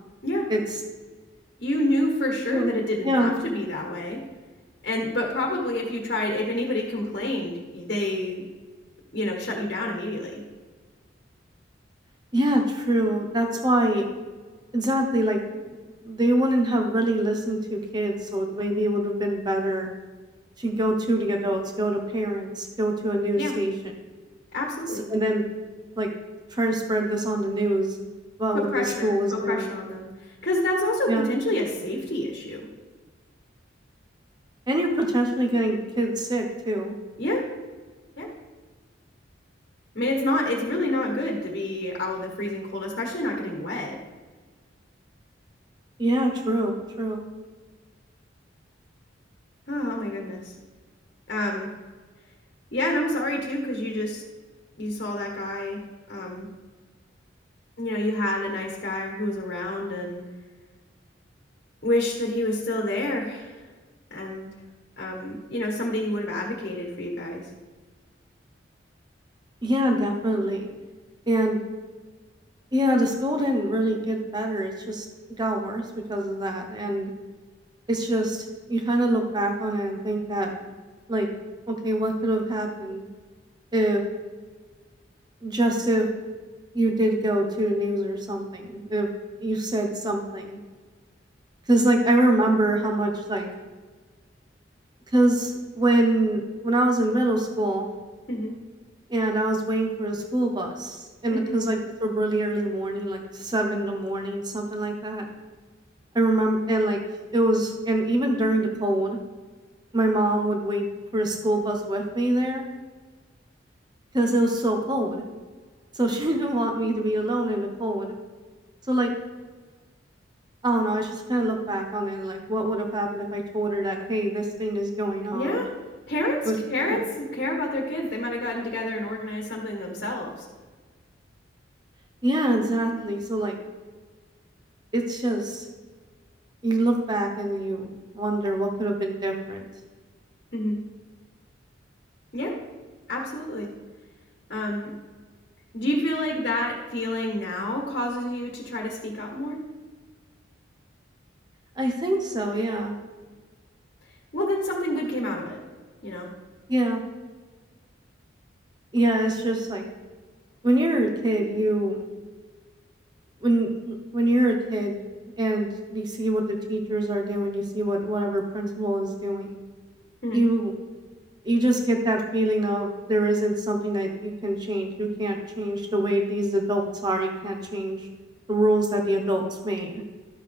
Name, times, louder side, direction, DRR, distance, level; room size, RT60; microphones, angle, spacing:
voice 1, 1.6-4.2 4.8-8.4 9.1-10.4 23.4-23.5 24.5-25.0 28.5-32.6 37.2-37.4 38.2-38.3 39.9-44.0 49.7-50.5 51.3-51.7 52.7-54.2 54.8-55.8 56.1-56.5 57.8-60.2 61.8-63.6 64.1-64.5 65.0-67.5 98.3-98.6 101.3-101.5 125.3-125.7 126.1-130.5 140.5-140.8 142.3-142.5 143.1-143.7 144.5-144.9 145.7-149.6 154.3-155.6 156.0-156.3 170.2-170.4, left 1 dB, 50° left, 0 dB, 1.5 m, -28 dB
voice 2, 12.3-14.1 14.7-15.4 16.0-19.9 20.6-23.9 25.1-25.5 26.0-26.1 26.5-28.0 28.4-29.8 31.1-31.3 34.7-36.9 46.0-47.3 69.6-70.7 71.3-71.6 72.7-75.1 75.4-75.8 76.1-77.1 77.9-78.4 78.7-80.5 81.1-81.3 81.7-83.1 83.7-84.0 85.4-86.1 86.7-89.1 89.4-90.6 91.7-93.5 95.1-97.9 99.1-105.3 106.1-107.0 107.3-109.2 109.9-110.9 111.1-112.6 114.1-115.2 115.9-118.1 118.9-119.1 120.6-125.6 126.4-126.5 126.9-127.0 132.2-133.6 134.9-135.7 136.6-139.7 151.8-152.9 156.7-157.0 158.9-159.8 160.6-162.0 163.4-165.0 165.4-169.6 170.3-170.7 171.4-178.1 178.5-180.0, right 1 dB, 20° right, 2 dB, 1.1 m, -24 dB
12.5 x 7.3 x 3.6 m, 1.4 s
head